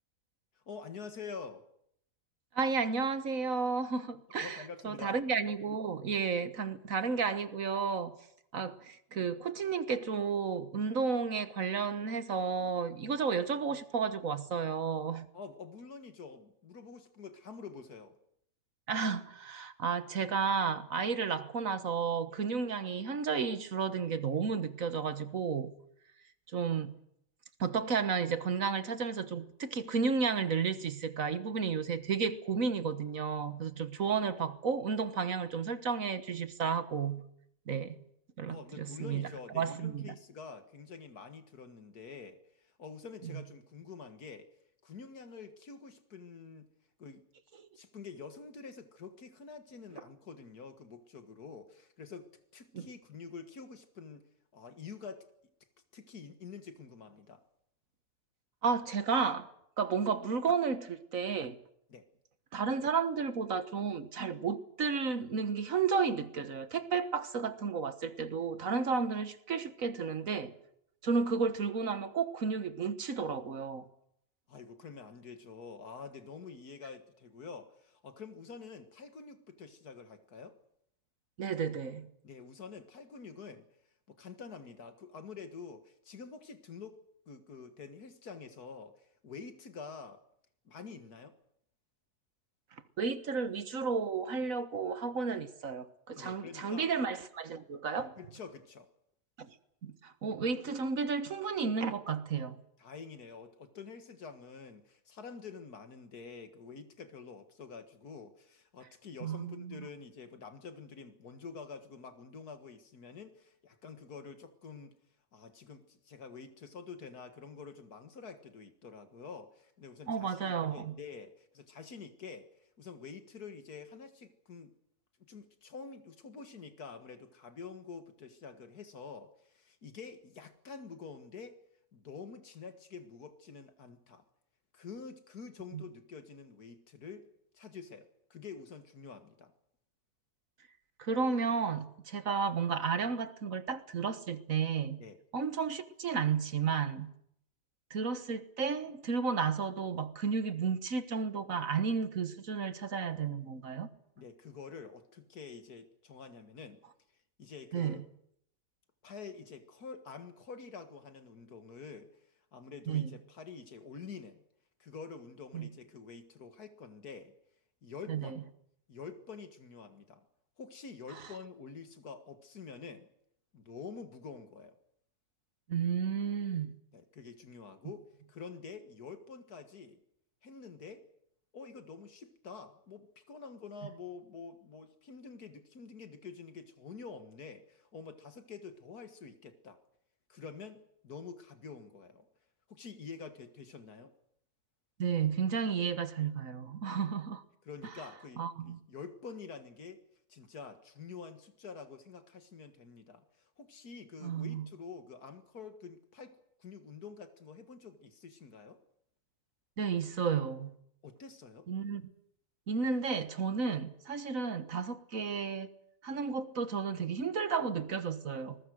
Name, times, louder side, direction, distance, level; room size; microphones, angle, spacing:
voice 1, 0.7-1.6 4.4-5.2 15.3-18.2 38.5-44.5 44.8-46.7 47.0-47.2 47.8-54.2 54.5-55.2 55.9-57.4 61.9-62.0 74.5-80.6 82.2-83.6 84.1-87.0 87.3-90.2 90.7-91.4 96.2-96.9 98.2-98.9 102.8-114.9 115.3-122.5 122.8-124.7 125.2-131.6 131.9-134.2 134.7-137.2 137.5-139.5 145.0-145.2 154.2-156.8 157.4-158.0 159.0-162.1 162.5-164.5 164.8-167.3 167.8-168.4 168.9-170.3 170.6-173.1 173.5-174.8 176.9-180.0 180.4-181.0 181.5-189.8 190.3-192.3 192.7-194.1 197.7-200.0 200.3-203.2 203.6-208.8 211.0-211.7, left 5 dB, 90° left, 2.2 m, -47 dB
voice 2, 2.6-8.2 8.5-15.3 18.9-25.7 26.5-26.9 27.6-37.2 37.7-38.0 38.4-39.3 39.6-40.1 43.2-43.3 52.7-52.9 58.6-59.5 59.8-61.6 62.5-70.5 71.0-73.9 81.4-82.1 93.0-98.2 99.4-99.6 99.8-102.6 109.2-109.9 120.1-120.9 135.7-135.8 141.0-145.0 145.3-147.1 147.9-153.9 157.7-158.0 162.9-163.1 165.5-165.7 168.1-168.4 175.7-176.7 195.0-197.4 198.4-198.8 204.2-204.7 209.8-210.7 211.7-212.1 212.7-215.7 216.0-218.6, right 5 dB, 60° right, 1.7 m, -32 dB
25.5 x 21.0 x 6.4 m
omnidirectional pair, 1.6 m